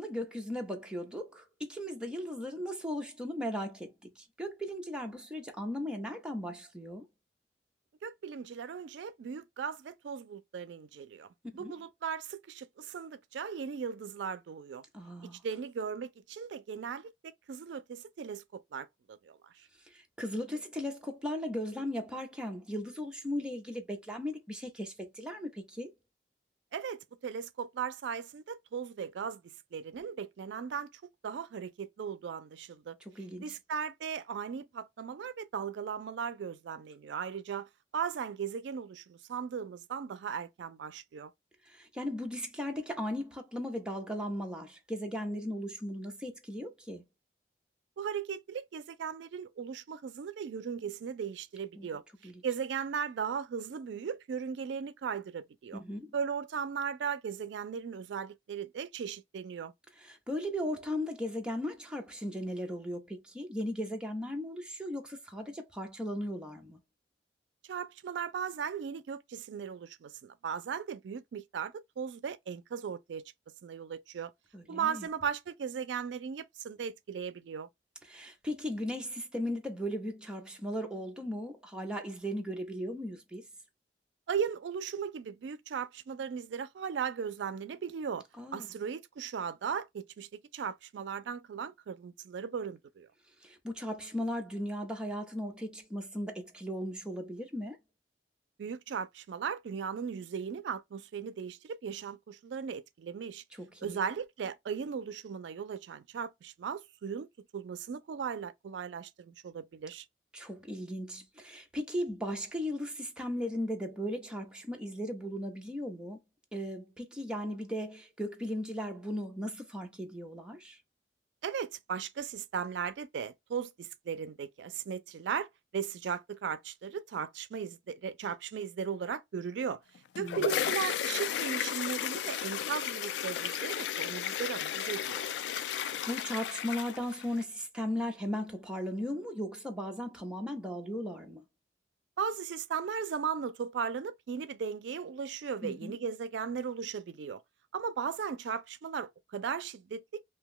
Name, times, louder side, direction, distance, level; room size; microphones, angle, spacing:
voice 1, 0.0-7.1 11.5-11.7 14.9-15.4 19.8-25.9 33.0-33.5 41.7-47.0 51.8-51.9 52.2-52.4 55.7-56.1 60.0-66.8 74.5-75.1 78.0-83.4 88.4-88.7 93.4-97.8 103.5-104.0 110.3-116.2 116.5-120.8 130.2-130.6 135.6-141.4 145.6-146.0, equal, 5° right, 0.6 m, -37 dB
voice 2, 8.0-11.3 11.5-14.8 15.2-19.7 26.7-29.4 29.7-30.9 31.2-33.0 33.4-41.3 48.0-52.0 52.4-55.8 56.1-59.7 67.7-73.3 73.6-74.3 74.7-77.7 84.3-88.3 88.5-93.1 98.6-103.4 103.8-107.3 107.5-110.1 121.4-125.5 125.7-129.8 130.2-135.3 142.2-147.4 147.7-150.2, right 7 dB, 85° right, 0.4 m, -37 dB
sound 1, 129.9-137.4, left 9 dB, 75° left, 0.3 m, -34 dB
2.7 x 2.2 x 3.6 m
head